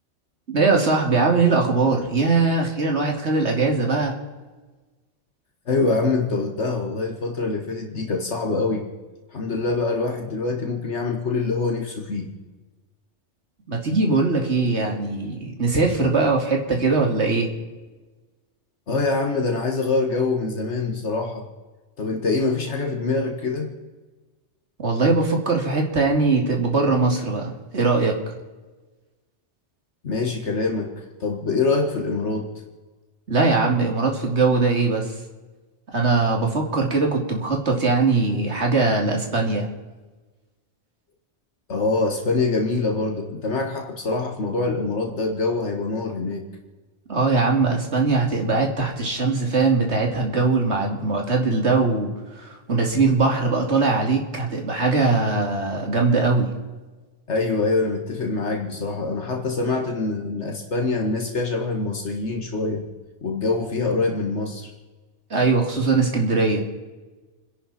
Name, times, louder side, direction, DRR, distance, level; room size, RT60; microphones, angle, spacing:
voice 1, 0.5-4.1 13.7-17.5 24.8-28.2 33.3-35.1 35.9-39.7 47.1-56.5 65.3-66.6, right 3 dB, 70° right, 2 dB, 3.1 m, -21 dB
voice 2, 5.7-8.9 9.3-12.3 18.9-21.5 22.0-23.7 30.0-32.5 41.7-46.4 57.3-62.9 63.2-64.7, left 3 dB, 75° left, 3 dB, 1.9 m, -24 dB
28.5 x 11.0 x 4.3 m, 1.3 s
omnidirectional pair, 1.2 m